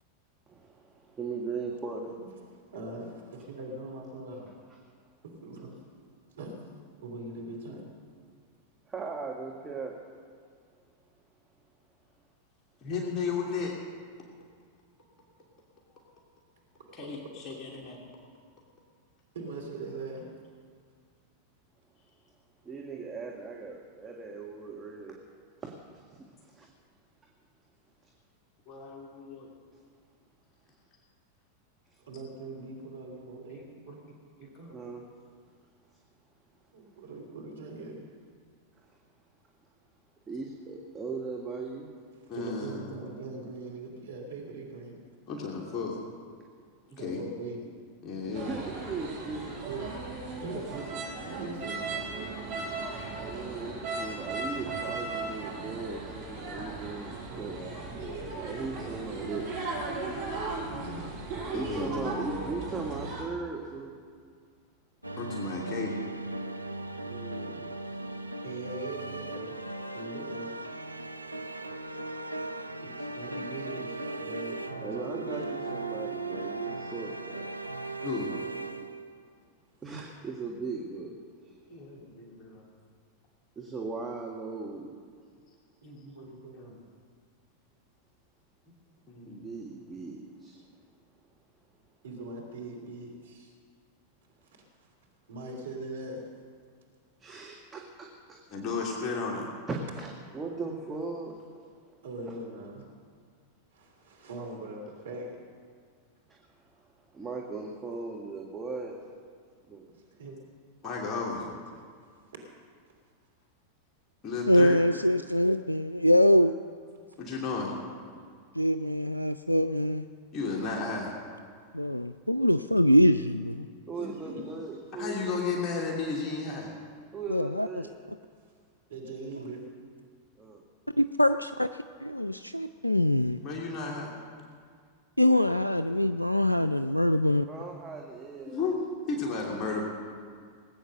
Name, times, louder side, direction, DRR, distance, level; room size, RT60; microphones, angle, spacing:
voice 1, 0.5-2.3 8.9-10.0 22.6-25.2 25.6-26.7 34.7-35.0 40.3-41.9 48.3-49.6 53.3-59.9 61.5-63.9 67.0-67.7 74.8-77.5 79.8-81.1 81.4-81.5 83.5-85.0 89.2-90.6 97.2-98.4 100.0-101.4 106.3-106.4 107.1-109.0 109.7-109.9 123.9-125.3 127.1-127.9 130.4-130.6 137.5-138.8 139.0-139.1, right 4 dB, 15° right, -1 dB, 1.7 m, -38 dB
voice 2, 2.7-4.6 5.2-5.8 6.3-6.5 7.0-7.9 12.9-13.3 16.9-17.6 19.3-20.2 28.7-29.0 32.0-34.0 34.4-34.8 36.7-38.0 42.3-45.0 46.9-47.6 49.7-49.9 50.4-51.9 54.5-54.6 60.7-61.2 68.4-69.5 69.9-70.5 72.8-75.5 81.7-82.6 85.8-86.9 92.0-93.5 94.4-94.9 95.3-96.3 102.0-102.9 103.7-105.4 109.9-110.4 123.9-124.4 128.9-129.6, right 2 dB, 65° right, 0 dB, 2.9 m, -41 dB
voice 3, 12.8-13.7 16.9-18.0 28.7-29.5 33.9-34.0 34.4-34.7 42.3-43.0 45.3-45.9 46.9-47.2 48.0-48.5 50.4-50.8 51.4-51.5 60.7-61.0 61.5-62.3 65.2-66.0 78.0-78.3 81.7-82.6 85.8-86.8 89.1-89.6 98.5-99.5 110.2-110.3 110.8-111.5 114.2-114.8 117.2-117.7 120.3-121.1 124.0-124.1 125.0-126.7 133.4-134.1 138.5-138.8 139.1-139.8, left 4 dB, 25° left, -3 dB, 2.8 m, -34 dB
sound 1, 48.3-63.2, right 3 dB, 45° right, 5.2 m, -37 dB
sound 2, 65.0-79.2, right 2 dB, 85° right, 0.6 m, -37 dB
voice 4, 114.5-116.5 118.5-120.1 121.7-123.7 127.3-127.9 131.0-131.7 132.0-133.4 135.2-137.5, equal, 90° left, 11 dB, 0.3 m, -24 dB
20.0 x 8.9 x 6.7 m, 2.1 s
figure-of-eight pair, 90°, 0 cm